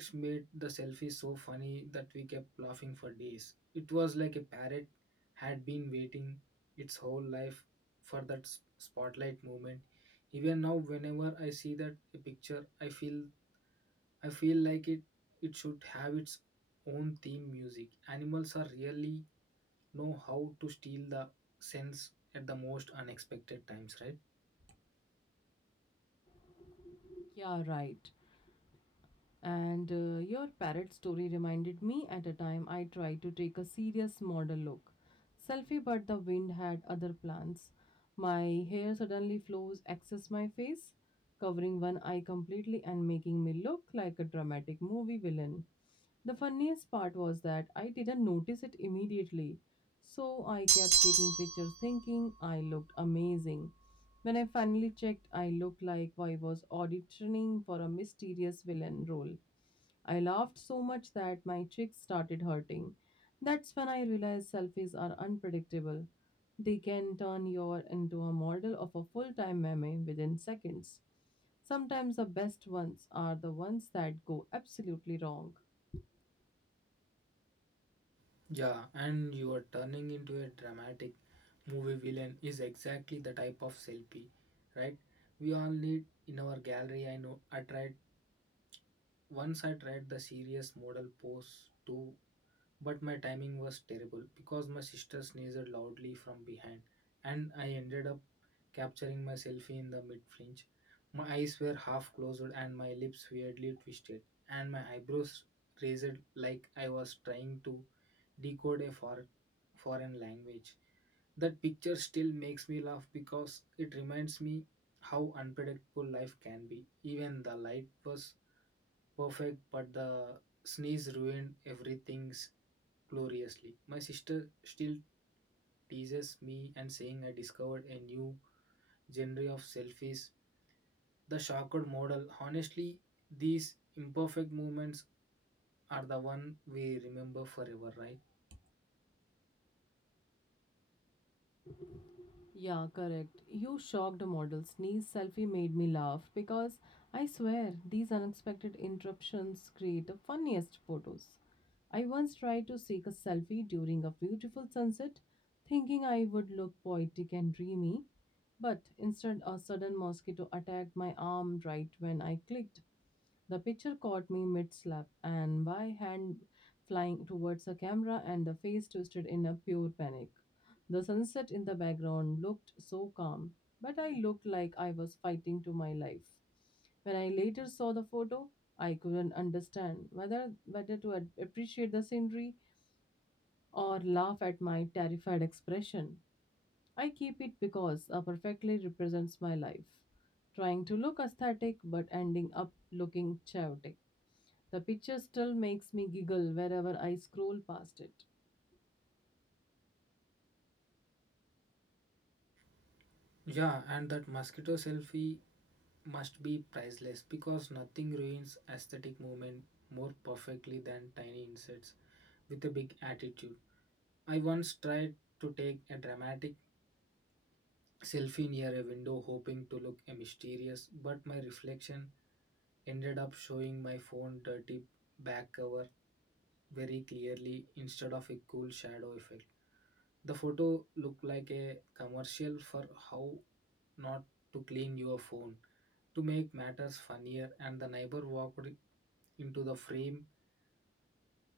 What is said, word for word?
It made the selfie so funny that we kept laughing for days. It was like a parrot had been waiting its whole life for that s- spotlight moment. Even now, whenever I see that a picture, I feel I feel like it it should have its own theme music. Animals are really know how to steal the sense at the most unexpected times, right? Yeah, right. And uh, your parrot story reminded me at a time I tried to take a serious model look. Selfie, but the wind had other plans. My hair suddenly flows access my face, covering one eye completely and making me look like a dramatic movie villain. The funniest part was that I didn't notice it immediately, so I kept taking pictures thinking I looked amazing. When I finally checked, I looked like I was auditioning for a mysterious villain role. I laughed so much that my cheeks started hurting. That's when I realized selfies are unpredictable. They can turn you into a model of a full time meme within seconds. Sometimes the best ones are the ones that go absolutely wrong. Yeah, and you are turning into a dramatic movie villain is exactly the type of selfie, right? We all need in our gallery. I know I tried once I tried the serious model pose too, but my timing was terrible because my sister sneezed loudly from behind, and I ended up capturing my selfie in the mid flinch. My eyes were half closed and my lips weirdly twisted, and my eyebrows raised like I was trying to decode a for- foreign language. That picture still makes me laugh because it reminds me how unpredictable life can be. Even the light was perfect, but the sneeze ruined everything's gloriously. My sister still teases me and saying I discovered a new genre of selfies, the shocked model. Honestly, these imperfect movements are the one we remember forever, right? Yeah, correct. You shocked model sneeze selfie made me laugh because I swear these unexpected interruptions create the funniest photos. I once tried to take a selfie during a beautiful sunset, thinking I would look poetic and dreamy, but instead a sudden mosquito attacked my arm right when I clicked. The picture caught me mid slap, and my hand flying towards the camera and the face twisted in a pure panic. The sunset in the background looked so calm, but I looked like I was fighting to my life. When I later saw the photo, I couldn't understand whether whether to ad- appreciate the scenery or laugh at my terrified expression. I keep it because it perfectly represents my life, trying to look aesthetic but ending up looking chaotic. The picture still makes me giggle wherever I scroll past it. Yeah, and that mosquito selfie must be priceless because nothing ruins aesthetic movement more perfectly than tiny insects with a big attitude. I once tried to take a dramatic selfie near a window hoping to look a mysterious, but my reflection ended up showing my phone dirty back cover very clearly instead of a cool shadow effect. The photo looked like a commercial for how not to clean your phone. To make matters funnier, and the neighbor walked into the frame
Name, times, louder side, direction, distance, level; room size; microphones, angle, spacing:
voice 1, 0.0-4.8 5.4-6.3 6.8-7.6 8.1-8.6 9.0-9.8 10.0-13.3 14.2-15.0 15.4-16.4 16.9-19.2 19.9-21.3 21.6-22.1 22.3-24.1 78.5-84.3 84.7-85.0 85.4-86.0 86.3-87.9 89.3-92.1 92.8-96.8 97.2-98.2 98.7-100.5 101.1-104.2 104.5-105.4 105.8-107.8 108.4-109.2 109.7-110.7 111.4-114.6 115.0-118.3 119.2-120.4 120.6-122.5 123.1-125.0 125.9-128.4 129.1-130.3 131.3-133.0 133.3-135.0 135.9-138.2 203.5-205.4 206.0-209.6 209.9-213.5 214.3-215.1 215.4-216.5 218.0-222.1 222.9-224.8 225.2-225.9 226.7-229.4 230.2-233.4 234.0-234.2 234.5-235.5 236.1-238.7 239.4-240.2, right 2 dB, 75° right, 0.8 m, -41 dB
voice 2, 26.7-27.9 29.4-34.8 35.5-37.5 38.2-40.8 41.4-45.6 46.2-49.6 50.2-53.7 54.2-59.4 60.1-62.9 63.4-66.1 66.6-71.0 71.7-75.5 141.7-150.6 150.9-151.3 151.9-155.1 155.7-158.0 158.6-162.7 163.5-170.3 170.9-172.6 172.9-173.5 173.8-176.2 177.1-178.5 178.8-182.5 183.7-186.2 187.0-189.8 190.5-193.9 194.7-198.1, left 1 dB, 30° left, 0.3 m, -38 dB
sound 1, 50.7-51.7, right 6 dB, 40° right, 0.4 m, -28 dB
2.8 x 2.1 x 2.2 m
head